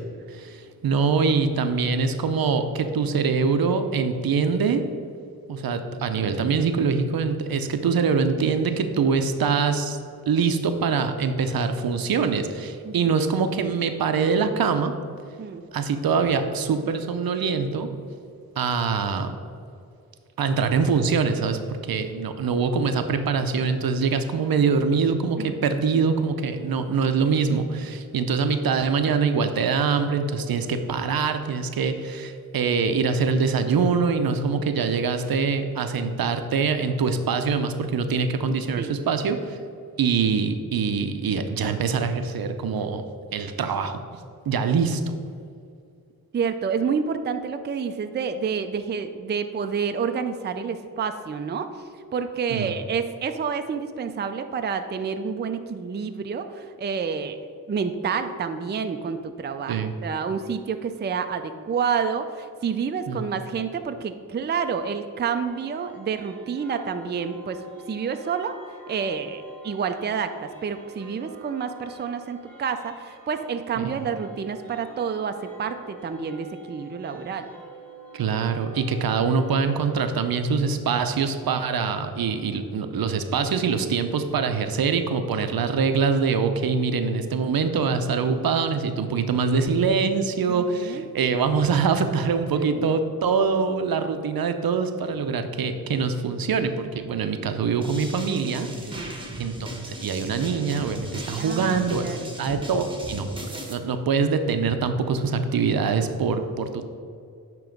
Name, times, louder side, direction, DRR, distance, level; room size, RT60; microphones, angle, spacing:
voice 1, 0.3-4.8 5.5-10.0 10.3-14.9 15.7-17.9 18.6-19.3 20.4-39.6 40.0-44.0 44.5-45.2 52.5-52.7 59.7-59.9 63.1-63.2 73.8-74.1 78.1-102.1 102.4-103.3 103.7-106.9, right 5 dB, 70° right, 8 dB, 0.6 m, -24 dB
voice 2, 46.3-51.7 52.1-57.4 57.7-67.6 67.9-68.6 68.9-77.5 90.5-91.1 92.5-92.8 98.9-99.1 101.3-102.3, right 6 dB, 30° right, 8 dB, 0.4 m, -29 dB
sound 1, 65.4-80.1, right 3 dB, 5° left, 1.7 m, -46 dB
sound 2, 97.8-103.7, right 1 dB, 15° right, 1.1 m, -37 dB
9.1 x 3.0 x 5.1 m, 2.4 s
wide cardioid pair, 75°, 37 cm